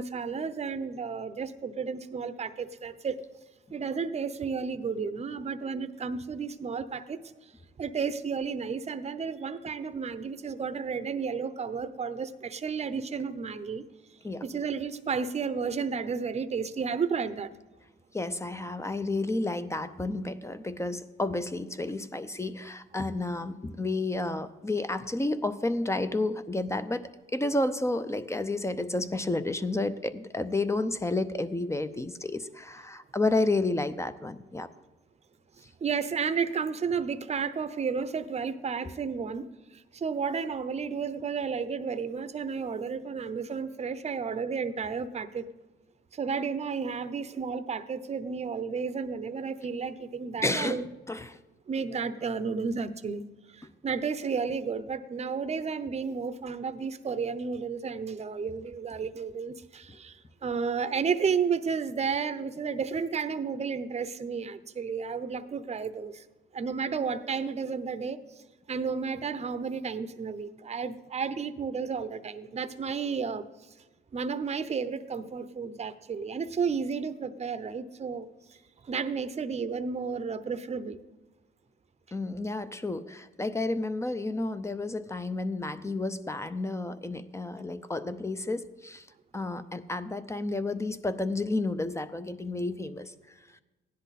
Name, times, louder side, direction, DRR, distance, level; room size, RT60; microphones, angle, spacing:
voice 1, 0.0-3.2 3.7-7.5 7.8-13.8 14.4-17.5 35.8-39.5 39.7-45.5 46.1-50.8 51.7-53.2 53.5-66.2 66.5-68.2 68.7-73.4 74.1-78.3 78.8-81.0, right 5 dB, 35° right, 12 dB, 0.7 m, -32 dB
voice 2, 18.1-34.7 50.4-51.4 82.1-89.1 89.3-93.1, left 2 dB, 15° left, 11 dB, 0.6 m, -31 dB
15.5 x 10.5 x 4.1 m, 1.1 s
cardioid pair, 90°, 20 cm